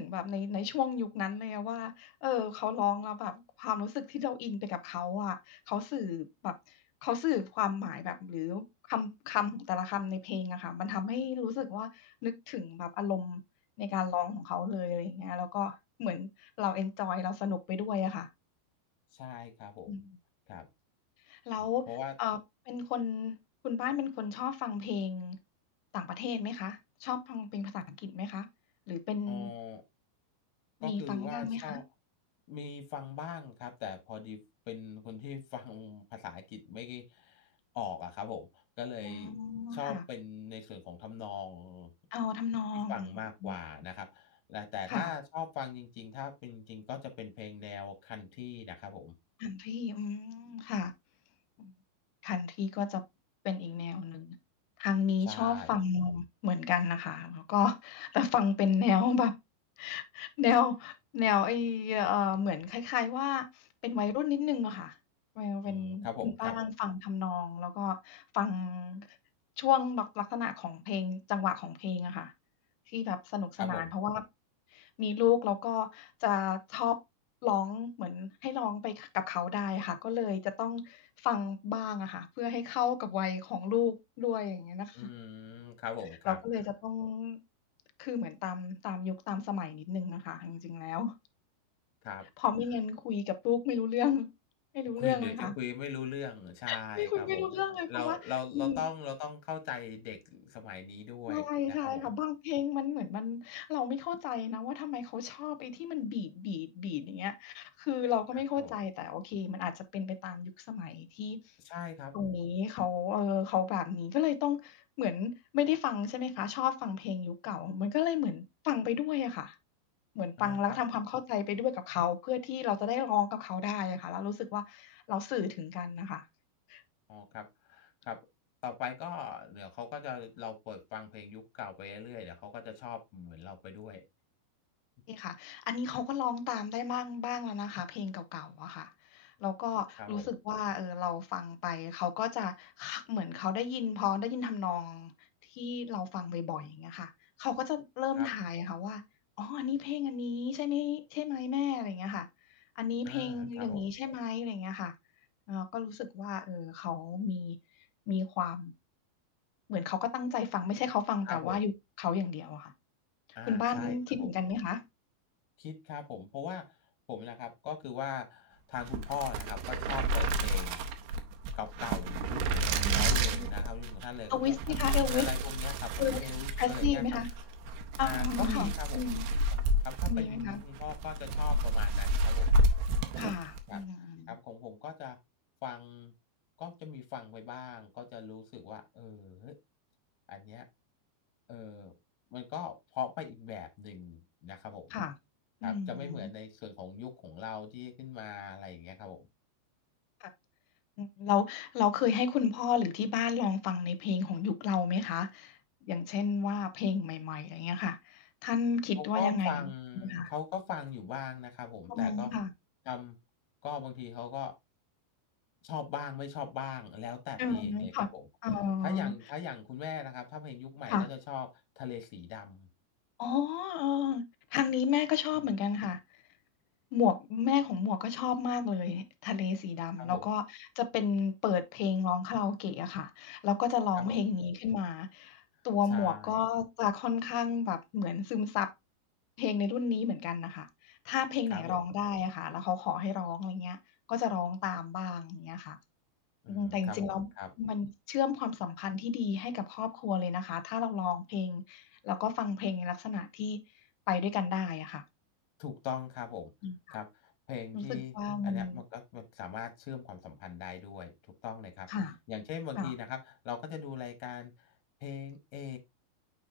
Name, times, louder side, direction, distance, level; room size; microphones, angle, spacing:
voice 1, 0.0-6.5 7.0-8.6 8.9-11.9 12.2-13.4 13.8-16.3 16.6-18.3 19.9-20.1 21.3-21.9 22.2-22.4 22.7-23.3 23.6-25.4 25.9-28.5 28.9-29.5 30.8-31.8 39.0-40.0 42.1-43.1 43.4-43.5 44.9-45.1 49.4-50.9 51.6-51.7 52.2-53.0 53.5-54.4 54.8-59.3 59.8-63.5 63.8-64.9 65.4-69.0 69.6-72.3 72.9-74.2 74.8-77.0 77.4-85.1 86.3-87.4 88.0-91.1 92.4-94.3 94.7-95.5 96.7-98.2 98.5-98.8 101.3-111.4 112.1-119.5 120.2-126.2 126.7-126.8 135.1-145.1 145.5-147.1 147.4-149.0 149.4-152.3 152.8-154.9 155.5-157.6 158.1-158.7 159.7-161.7 162.0-162.7 163.5-164.8 172.8-173.4 174.3-175.3 176.0-176.2 176.6-177.3 178.0-179.2 180.1-180.6 183.1-184.3 194.9-195.1 195.6-196.3 201.0-205.5 205.9-209.7 210.0-210.3 211.9-212.5 217.4-218.1 218.4-219.1 220.9-221.1 223.2-224.2 224.5-226.0 226.9-230.4 230.8-238.7 239.4-240.7 241.1-243.8 244.1-245.8 246.5-247.3 247.6-253.6 254.1-255.0 256.6-256.8 257.7-258.8 261.9-262.1 262.8-262.9, left 8 dB, 85° left, 2.9 m, -32 dB
voice 2, 19.1-19.9 20.5-20.7 21.6-22.1 29.3-29.8 30.8-31.8 32.5-34.4 34.7-37.5 37.8-38.5 38.8-39.4 39.7-41.9 42.9-49.1 55.3-55.8 65.6-66.6 73.6-73.9 84.9-86.4 92.0-92.3 95.0-97.5 97.9-102.1 108.3-108.8 111.6-112.1 120.4-120.8 127.1-128.2 128.6-134.0 140.0-140.3 148.2-148.3 153.1-153.9 161.3-161.6 163.4-164.3 165.6-166.6 167.1-170.8 171.6-177.0 178.0-179.2 179.9-182.5 183.7-185.2 185.6-186.1 186.6-189.5 190.3-190.7 191.5-191.9 192.3-194.9 195.6-199.2 209.0-212.3 212.9-213.2 213.6-214.5 215.6-218.3 218.8-221.5 221.8-222.7 225.3-225.5 230.0-230.3 234.0-234.2 235.9-236.4 241.5-241.8 246.4-247.5 255.6-256.5 256.9-258.2 258.4-261.1 261.4-261.9 262.3-264.7 265.0-265.8, left 9 dB, 65° left, 2.3 m, -41 dB
sound 1, 168.8-183.7, right 1 dB, 90° right, 3.0 m, -30 dB
6.7 x 6.4 x 2.6 m
omnidirectional pair, 4.9 m